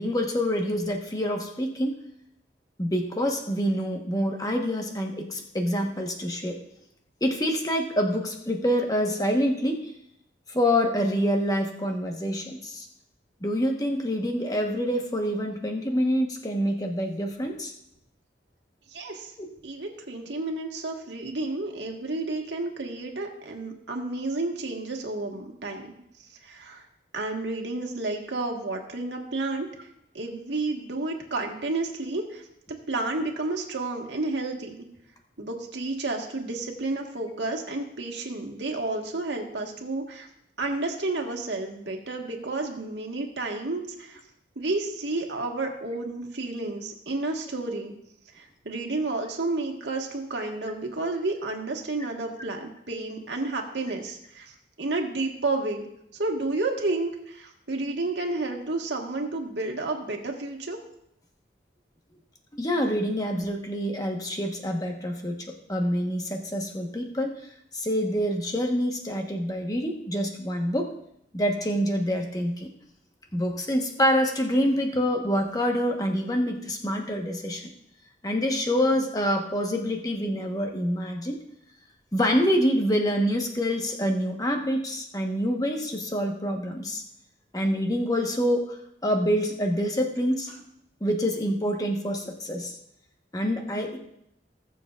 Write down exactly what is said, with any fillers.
also reduce that fear of speaking because we know more ideas and ex- examples to share. It feels like a books prepare us silently for a real life conversations. Do you think reading every day for even twenty minutes can make a big difference? Yes, even twenty minutes of reading every day can create a, am- amazing changes over time. And reading is like uh, watering a plant. If we do it continuously, the plant becomes strong and healthy. Books teach us to discipline a focus and patience. They also help us to understand ourselves better because many times we see our own feelings in a story. Reading also make us to kinder because we understand other plan pain and happiness in a deeper way. So do you think reading can help to someone to build a better future? Yeah, reading absolutely helps shapes a better future. Uh, many successful people say their journey started by reading just one book that changed their thinking. Books inspire us to dream bigger, work harder, and even make the smarter decision. And they show us a possibility we never imagined. When we read, we learn new skills, uh, new habits, and new ways to solve problems. And reading also uh, builds a disciplines, which is important for success. And I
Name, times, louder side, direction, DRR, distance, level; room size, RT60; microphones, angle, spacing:
voice 1, 0.0-2.0 2.8-6.6 7.2-9.8 10.5-12.9 13.4-17.7 19.4-19.5 62.5-65.4 65.7-67.3 67.7-70.9 71.3-72.7 73.3-77.7 78.2-81.4 82.1-87.0 87.5-88.8 89.0-90.5 91.0-92.8 93.3-94.0, equal, 20° left, 2 dB, 1.1 m, -26 dB
voice 2, 18.9-19.3 19.6-25.9 26.4-26.8 27.1-29.7 30.1-32.4 32.9-34.8 35.4-40.3 40.6-44.2 44.6-47.9 48.4-54.5 54.8-55.8 56.1-60.8, right 2 dB, 90° right, 2 dB, 1.6 m, -31 dB
20.0 x 6.9 x 2.4 m, 0.75 s
head